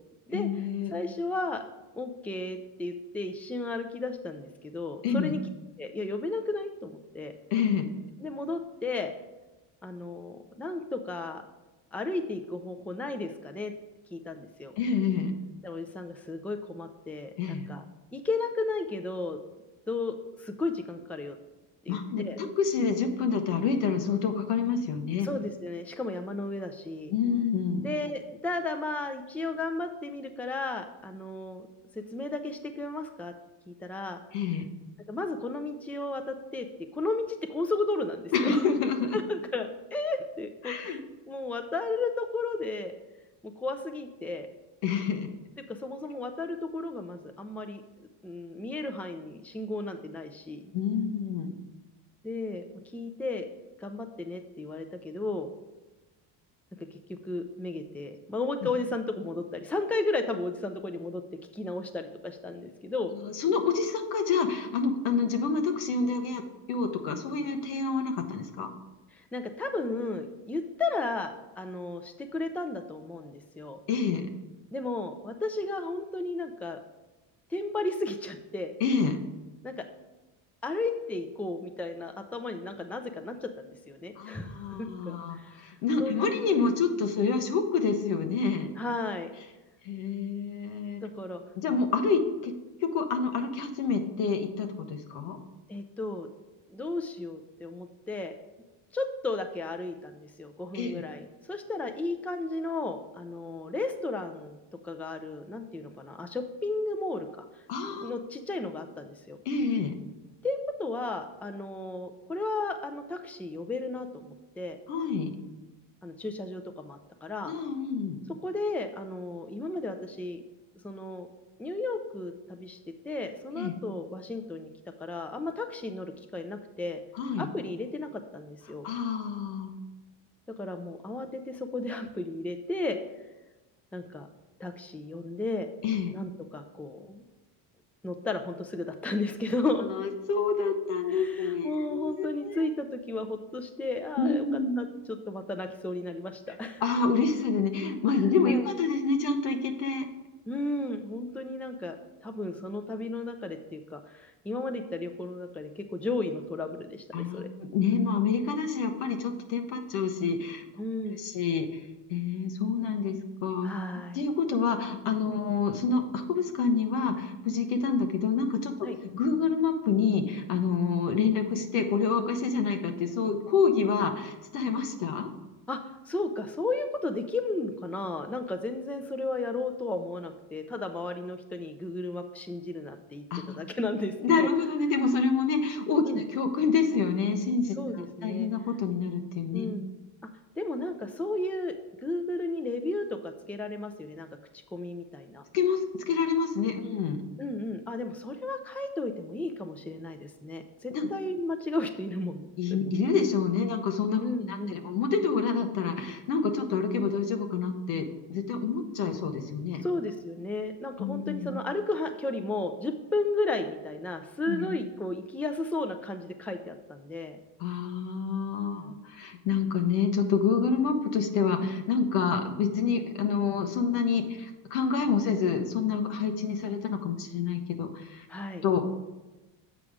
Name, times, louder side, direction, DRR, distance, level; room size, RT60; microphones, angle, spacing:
voice 1, 0.3-0.9 5.0-5.3 7.5-7.9 14.8-15.3 17.4-17.7 21.9-25.3 27.1-27.9 34.3-34.7 38.3-39.2 40.6-41.0 44.8-45.3 50.7-51.5 63.2-66.4 66.7-68.7 73.9-74.3 78.8-79.2 84.2-88.7 89.8-91.0 91.6-92.5 92.8-95.4 100.7-101.0 107.7-108.1 109.4-110.0 114.9-115.3 117.4-118.2 123.6-123.7 127.1-127.5 128.8-129.7 135.8-136.1 139.9-142.7 144.2-144.8 146.8-150.0 157.1-160.6 161.1-161.8 162.1-163.2 163.4-163.7 164.1-168.7 169.1-175.3 183.3-183.6 184.2-189.7 195.5-197.2 200.9-201.1 202.6-204.2 204.5-209.8 211.0-211.5 214.5-214.7 217.6-228.3 228.6-228.8, left 5 dB, 90° left, 6 dB, 1.0 m, -28 dB
voice 2, 0.9-1.6 1.9-5.4 5.8-7.3 8.2-9.1 9.8-11.4 11.9-13.7 14.1-14.7 15.6-17.8 18.1-19.4 19.9-21.4 21.9-22.4 25.2-27.1 27.8-31.7 32.0-33.3 33.7-34.2 35.1-36.7 36.9-38.7 39.1-42.9 43.4-44.5 45.7-50.7 52.2-52.6 52.9-53.5 53.8-55.5 56.7-61.2 61.5-63.1 69.1-73.8 74.7-76.8 77.5-78.7 79.6-79.8 80.6-85.7 86.0-86.7 88.8-89.3 91.0-91.4 95.7-96.3 96.7-98.3 98.9-104.6 104.8-107.3 107.9-109.4 110.4-114.8 116.0-117.5 118.4-120.4 120.8-121.3 121.6-122.8 123.0-124.7 125.0-127.0 127.4-128.9 130.6-133.0 133.9-134.3 134.6-135.7 136.1-137.2 138.0-139.9 141.1-144.4 144.8-146.8 148.5-148.7 150.5-157.5 160.8-161.2 163.6-164.2 165.3-165.4 168.8-169.0 175.7-175.8 176.1-184.5 186.0-186.2 187.8-188.5 189.5-189.9 190.6-194.3 194.7-195.4 197.4-202.9 204.2-204.8 209.8-217.4 218.7-218.9 228.3-228.6, left 2 dB, 5° left, 6 dB, 0.4 m, -34 dB
7.2 x 5.0 x 4.8 m, 1.1 s
cardioid pair, 100°, 49 cm